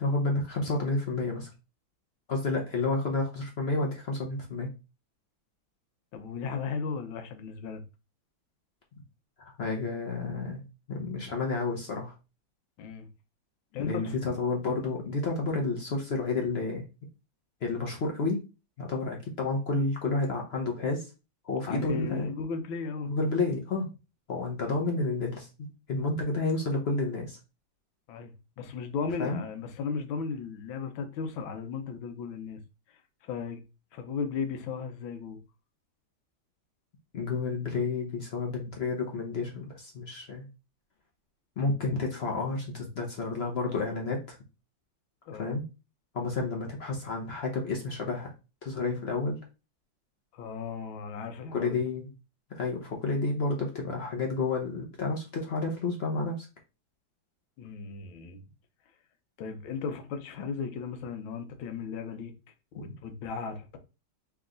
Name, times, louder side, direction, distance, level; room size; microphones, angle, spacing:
voice 1, 0.0-1.5 2.3-4.7 9.4-10.6 10.9-12.1 13.8-16.8 17.6-18.4 18.8-21.1 21.4-22.3 23.0-23.9 24.3-27.4 29.2-29.4 37.1-40.5 41.6-44.4 45.4-45.6 46.1-48.3 48.6-49.4 51.5-52.0 52.5-56.5 62.8-62.9, left 3 dB, 60° left, 0.6 m, -30 dB
voice 2, 6.1-7.8 12.8-13.1 13.7-14.1 21.7-23.1 28.1-32.6 33.2-33.6 33.9-35.4 45.3-45.5 50.3-51.7 57.6-58.4 59.4-62.3 62.7-63.8, left 5 dB, 85° left, 1.5 m, -36 dB
3.4 x 3.0 x 3.7 m
omnidirectional pair, 2.1 m